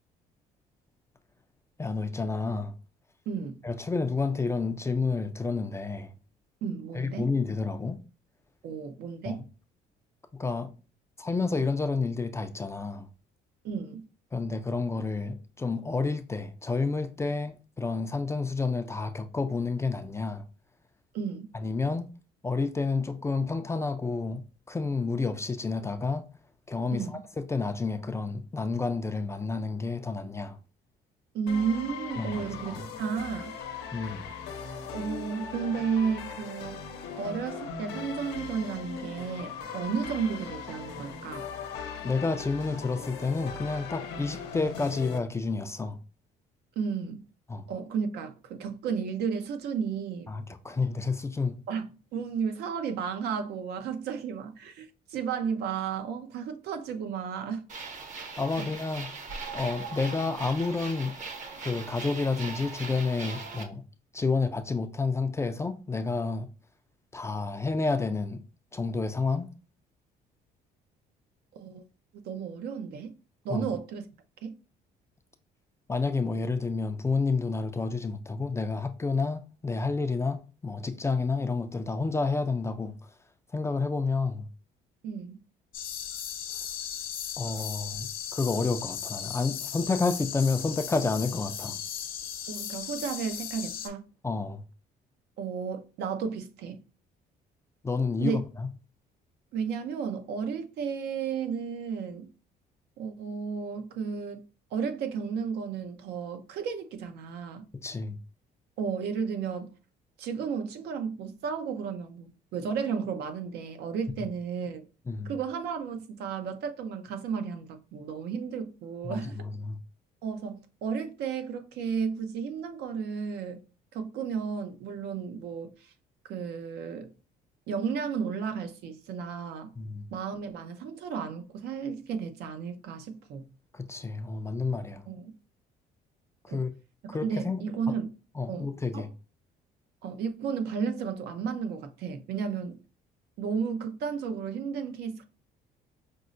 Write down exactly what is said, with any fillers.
야, 너 있잖아. 응, 내가 최근에 누구한테 이런 질문을 들었는데 응, 되게 뭔데? 고민이 되더라고. 오, 뭔데? 어? 그러니까 살면서 이런저런 일들이 다 있잖아. 응, 그런데 그런 거를 좀 어릴 때, 젊을 때 그런 산전수전을 다 겪어보는 게 낫냐? 응, 아니면 어릴 때는 조금 평탄하고 큰 무리 없이 지내다가 경험이 응. 쌓였을 때 나중에 그런 난관들을 만나는 게 더 낫냐? 음, 그런 오, 되게 거였어. 좋다. 음, 어, 근데 그 어렸을 때 산전수전이라는 게 어느 정도를 얘기하는 걸까? 내가 질문을 들었을 때는 그냥 딱 이십 대까지가 기준이었어. 음, 어, 어, 그러니까 그 겪은 일들의 수준이 아, 겪은 일들의 수준. 막 부모님의 사업이 망하고 막 갑자기 막 집안이 막 어, 다 흩어지고 막 아마 그냥, 어, 내가 아무런 그 가족이라든지 주변의 뭐 지원을 받지 못한 상태에서 내가 다 해내야 되는 정도의 상황? 어, 너무 어려운데? 너는 어, 어떻게 생각해? 만약에 뭐 예를 들면 부모님도 나를 도와주지 못하고 내가 학교나 내 할 일이나 뭐 직장이나 이런 것들을 다 혼자 해야 된다고 생각을 해보면, 음. 어, 그거 어려울 것 같아, 나는. 안, 선택할 수 있다면 선택하지 않을 것 같아. 어, 그러니까 후자를 택하겠다. 어, 어, 나도 비슷해. 너는 이유가 근데 뭐야? 왜냐하면 어릴 때는 어, 그 어릴 때 겪는 거는 더 크게 느끼잖아. 그치. 어, 예를 들면 지금은 친구랑 못 싸우고 그러면 뭐, 왜 저래? 그냥 그런 거 많은데 어릴 음, 때는 음, 그거 하나로 진짜 몇 달 동안 가슴앓이 한다고 너무 힘들고 맞아, 맞아. 어, 그래서 어릴 때 그렇게 굳이 힘든 거를 겪으면 물론 뭐 그 역량은 올라갈 수 있으나 음, 마음에 많은 상처를 안고 살게 되지 않을까 싶어. 그치. 어, 맞는 말이야. 어, 어. 그, 그렇게 근데 생, 아, 이거는 어, 어, 못되게. 어, 어, 이거는 밸런스가 좀 안 맞는 것 같아. 왜냐하면 너무 극단적으로 힘든 케이스.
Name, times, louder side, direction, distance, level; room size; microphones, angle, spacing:
voice 1, 1.8-2.7 3.6-6.1 6.9-8.0 9.2-9.4 10.3-10.7 11.2-13.1 14.3-20.4 21.5-22.1 22.4-26.2 26.7-30.6 32.2-32.8 33.9-34.3 42.0-46.0 47.5-47.7 50.3-51.6 58.4-59.1 59.5-61.1 61.6-63.8 64.1-66.5 67.1-68.4 68.7-69.5 73.5-73.7 75.9-82.9 83.5-84.5 87.4-91.8 94.2-94.6 97.8-98.7 107.7-108.2 114.1-114.2 115.1-115.4 119.0-119.8 129.8-130.1 133.7-135.0 136.4-136.7 137.1-138.0 138.4-139.1, left 4 dB, 15° left, 0.3 m, -30 dB
voice 2, 3.3-3.6 6.6-7.3 8.6-9.5 13.6-14.1 21.1-21.5 26.9-27.2 31.3-33.5 34.9-36.8 37.2-41.4 46.8-47.2 47.7-50.3 51.7-57.7 58.6-58.7 71.5-71.8 72.2-73.2 73.4-74.0 74.4-74.6 85.0-85.4 92.5-94.0 95.4-96.8 98.2-98.4 99.5-102.3 103.0-104.4 104.7-107.7 108.8-109.7 110.2-114.9 115.2-119.3 120.2-123.6 123.9-125.9 126.3-127.1 127.7-129.7 130.1-133.5 135.1-135.3 136.5-136.6 137.1-138.1 138.5-138.7 138.9-139.1 140.0-142.8 143.4-145.2, right 6 dB, 75° right, 0.6 m, -33 dB
intro loop, 31.5-45.2, left 6 dB, 90° left, 0.7 m, -39 dB
sound 1, 57.7-63.6, right 4 dB, 50° right, 0.8 m, -40 dB
sound 2, 85.7-93.9, left 9 dB, 60° left, 0.7 m, -37 dB
5.4 x 2.0 x 2.4 m
cardioid pair, 110°, 17 cm